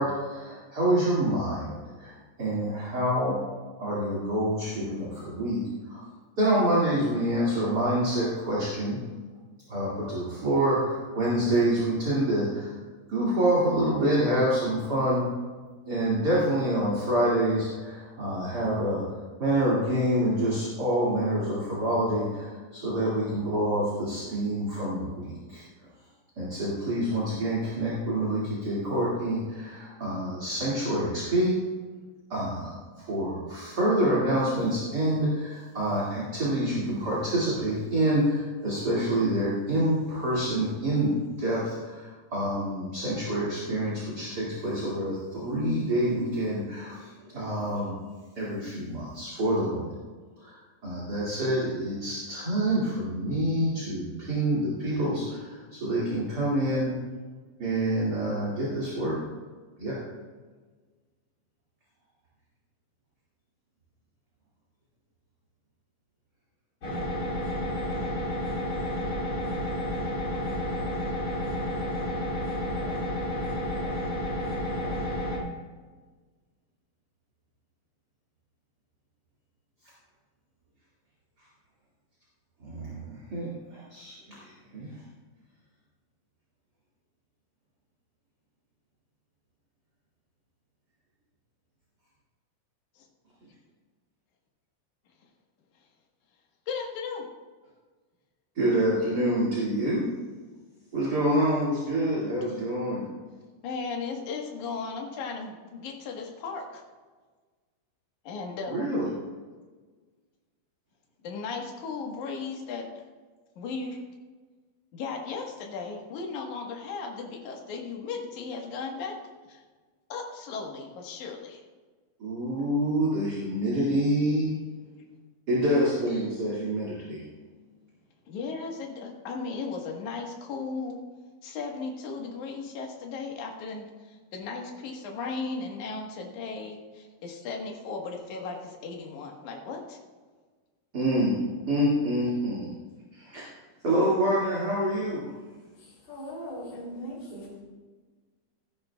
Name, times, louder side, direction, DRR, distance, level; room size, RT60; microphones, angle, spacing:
voice 1, 0.0-3.4 3.8-5.6 5.9-6.0 6.4-9.0 9.3-9.4 9.7-12.8 13.1-15.3 15.9-25.6 26.4-31.6 32.3-41.1 41.4-47.9 48.4-49.8 50.4-56.9 57.6-59.2 59.8-60.0 82.6-85.0 98.6-100.0 100.9-103.0 108.7-109.1 122.2-124.5 125.5-127.2 140.9-141.4 141.7-142.7 143.1-143.4 143.8-145.3, right 1 dB, 35° right, -7 dB, 2.0 m, -27 dB
sound 1, 66.8-75.4, left 1 dB, 40° left, 2.8 m, -31 dB
voice 2, 96.7-97.3 103.6-106.8 108.2-109.0 111.2-112.9 113.6-114.0 114.9-119.1 119.5-119.6 120.1-121.6 128.3-131.0 131.4-140.0, left 4 dB, 60° left, 1 dB, 2.4 m, -36 dB
voice 3, 145.8-147.6, equal, 75° left, -4 dB, 5.3 m, -39 dB
16.0 x 10.5 x 2.3 m, 1.4 s
omnidirectional pair, 4.6 m